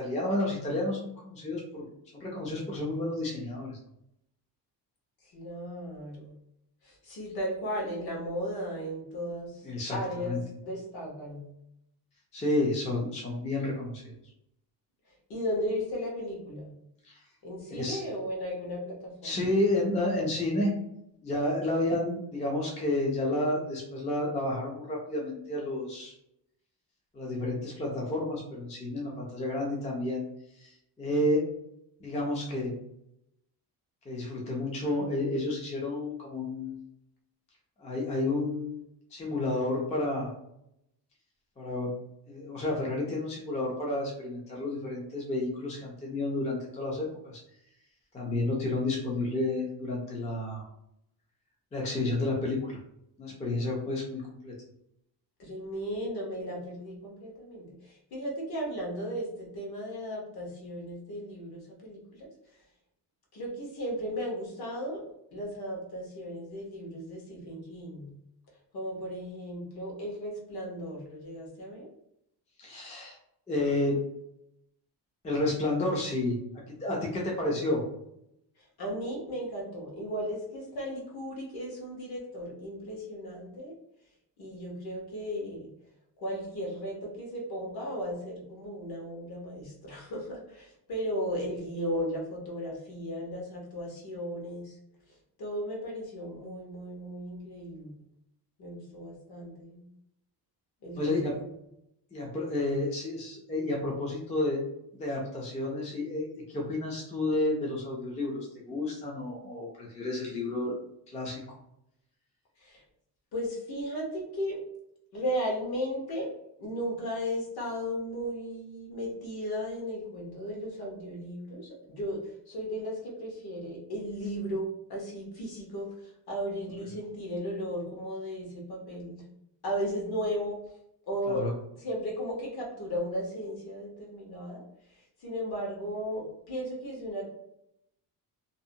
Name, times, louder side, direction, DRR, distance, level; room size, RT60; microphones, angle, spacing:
voice 1, 0.0-1.9 2.1-3.8 9.6-10.0 10.2-10.4 12.3-14.1 17.0-17.2 17.7-18.0 19.2-20.7 21.2-26.1 27.1-30.2 30.6-30.7 31.0-31.5 32.0-32.8 34.1-36.7 37.8-38.8 39.1-40.3 41.6-41.9 42.3-47.1 48.1-50.6 51.7-52.8 53.2-54.5 72.6-73.2 73.5-74.0 75.2-76.4 76.7-77.8 101.0-101.3 102.1-104.6 104.9-110.8 111.1-111.4 131.3-131.5, left 2 dB, 20° left, -2 dB, 0.3 m, -31 dB
voice 2, 5.3-6.3 6.8-9.6 9.9-10.3 10.6-11.4 15.3-16.7 17.4-19.5 55.4-62.3 63.3-65.0 65.3-68.1 68.7-71.9 78.8-83.7 84.4-85.7 86.2-94.8 95.4-97.9 98.6-99.9 100.8-101.5 112.6-112.8 113.3-114.6 115.1-116.3 116.6-125.9 126.3-129.2 129.6-130.6 131.1-131.4 131.8-134.6 135.2-137.2, equal, 60° left, -2 dB, 1.0 m, -35 dB
2.6 x 2.1 x 2.6 m, 0.78 s
cardioid pair, 180°, 41 cm